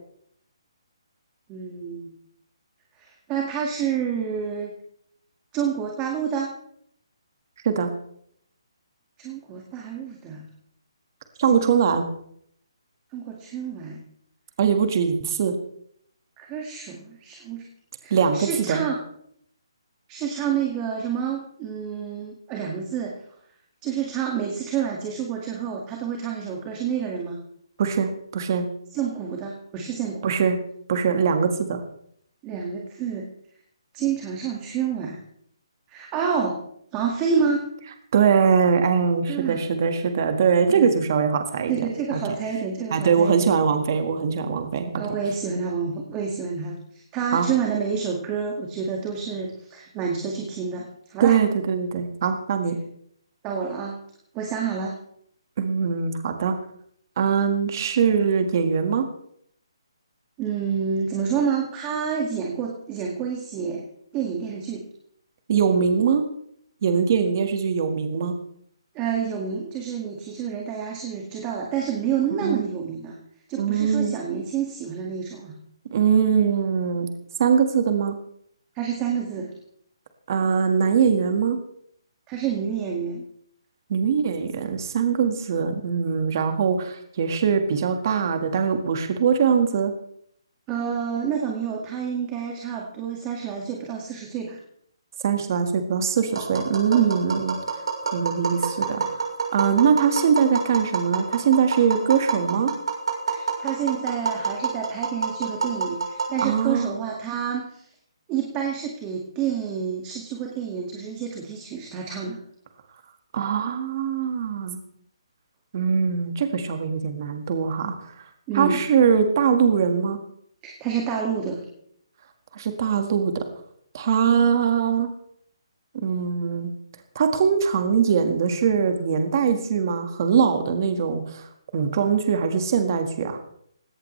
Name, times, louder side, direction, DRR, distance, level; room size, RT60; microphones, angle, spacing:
voice 1, 1.5-2.1 3.0-4.7 5.5-6.5 9.2-10.4 11.5-11.6 13.1-14.0 16.4-17.7 18.0-19.0 20.1-23.2 23.8-27.4 28.9-30.3 32.4-33.3 33.9-35.2 35.9-36.6 36.9-37.7 39.3-39.6 40.7-40.9 41.7-43.5 45.0-51.4 53.4-54.0 54.3-54.9 60.4-63.9 64.1-64.8 68.9-73.2 73.5-75.5 78.8-79.5 82.3-83.2 90.7-94.6 96.9-97.1 103.3-107.8 108.3-112.4 118.5-118.8 120.6-121.6, right 7 dB, 20° right, 0 dB, 2.0 m, -28 dB
voice 2, 11.4-12.0 14.6-15.5 18.1-18.8 27.8-28.7 30.2-30.6 30.9-31.8 38.1-42.2 42.9-44.9 47.3-47.5 51.2-52.8 55.6-56.5 57.2-59.1 65.5-66.2 66.8-68.3 72.3-72.7 73.6-74.1 75.9-77.1 77.4-78.1 80.3-81.6 83.9-89.9 95.2-97.6 98.1-99.0 99.5-102.7 106.4-106.9 113.3-114.8 115.7-118.1 118.5-120.2 122.5-123.4 123.9-125.1 126.0-126.7 127.1-131.5 131.7-133.4, right 6 dB, 40° right, 6 dB, 1.7 m, -22 dB
Tap, 96.3-106.8, right 5 dB, 65° right, 6.3 m, -28 dB
18.5 x 17.5 x 3.3 m, 0.68 s
hypercardioid pair, 165°, 3 cm